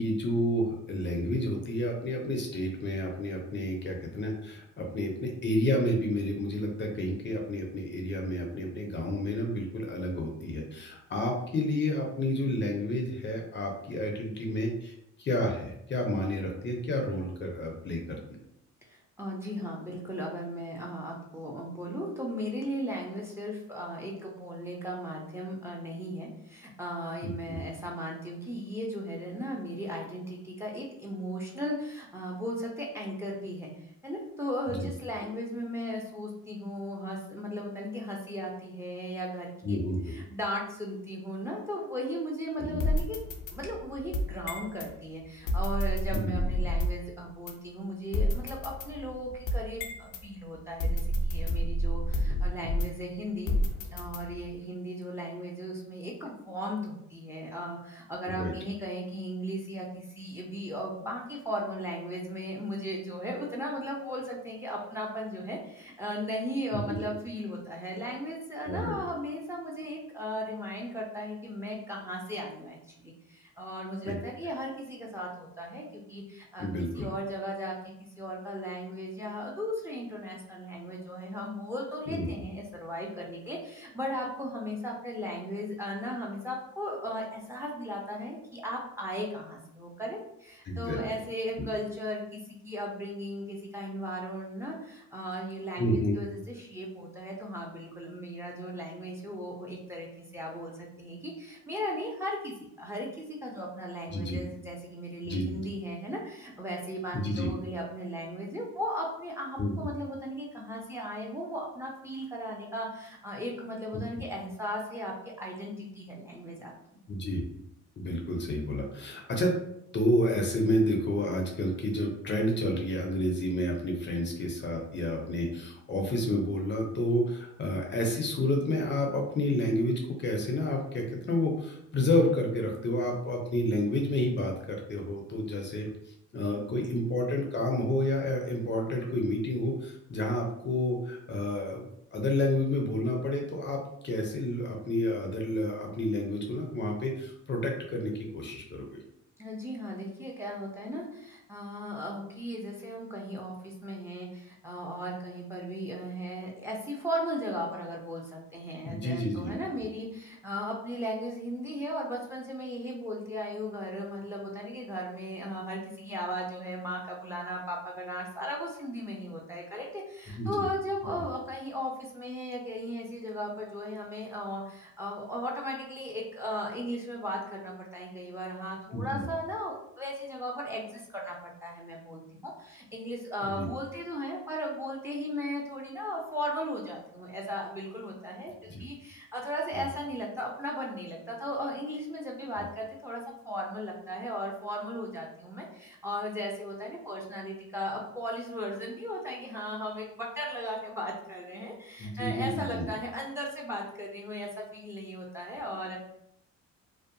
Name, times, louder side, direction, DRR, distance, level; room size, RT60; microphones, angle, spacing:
voice 1, 0.0-18.0 27.2-27.6 34.7-34.9 39.6-40.0 42.7-42.8 46.1-46.4 58.3-58.5 66.7-67.1 68.6-69.0 74.1-74.2 76.6-77.1 82.1-82.3 90.6-91.0 91.6-91.7 95.8-96.2 104.1-104.4 105.3-105.5 107.1-107.5 109.6-109.8 117.1-117.4 118.0-119.5 119.9-143.8 144.0-149.0 158.9-159.5 170.4-170.6 178.9-179.3 183.4-183.7 188.7-188.8 189.7-189.8 192.5-192.6 202.0-202.9, left 1 dB, 40° left, 1 dB, 0.5 m, -30 dB
voice 2, 18.9-33.7 34.0-39.8 40.1-43.2 43.5-53.5 53.9-76.7 76.9-77.7 78.2-116.7 132.8-133.0 136.7-136.9 149.4-188.5 188.8-206.0, equal, 10° right, -2 dB, 0.6 m, -37 dB
sound 1, 42.8-44.9 45.5-47.1 47.5-47.6 48.1-50.2 50.8-53.1 53.5-54.6, equal, 85° left, 0.5 m, -30 dB
2.6 x 2.1 x 2.5 m, 0.78 s
cardioid pair, 90°, 30 cm